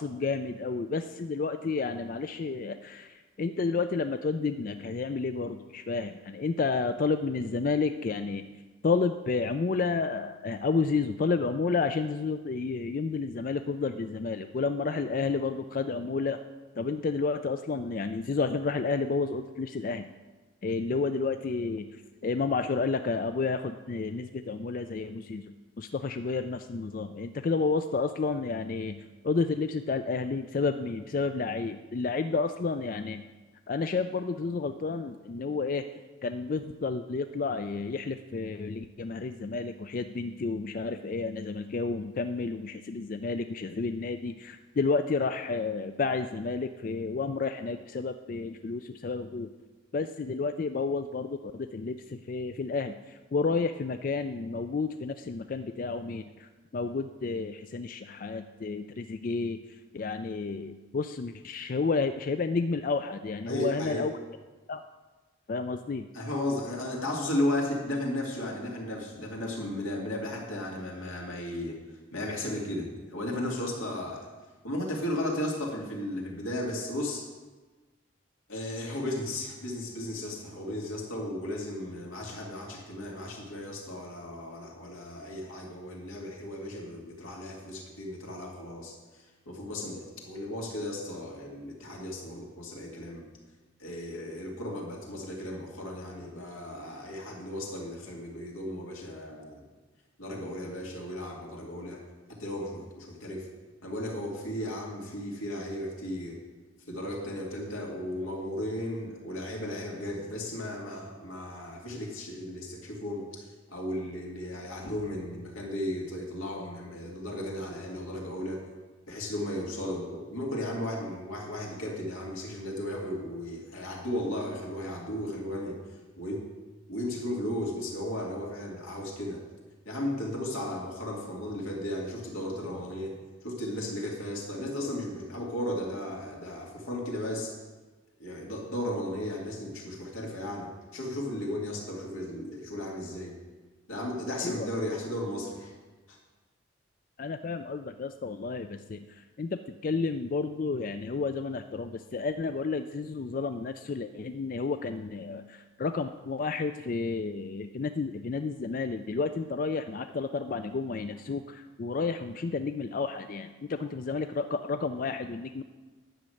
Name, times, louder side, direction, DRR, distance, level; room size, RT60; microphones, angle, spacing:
voice 1, 0.0-8.5 8.8-16.4 16.8-20.1 20.6-33.3 33.7-35.9 36.2-49.5 49.9-64.1 64.7-64.8 65.5-66.1 144.4-144.7 147.2-165.6, left 4 dB, 40° left, 9 dB, 0.3 m, -31 dB
voice 2, 63.5-64.1 66.1-71.8 72.1-74.3 74.6-77.3 78.5-93.3 93.8-99.6 100.2-102.0 102.4-103.5 103.8-106.4 106.9-118.6 119.1-125.8 126.2-126.4 126.9-129.4 129.8-133.2 133.4-137.6 138.2-143.4 143.9-145.7 146.1-146.2, left 1 dB, 90° left, -1 dB, 2.5 m, -35 dB
10.5 x 6.3 x 7.8 m, 1.3 s
head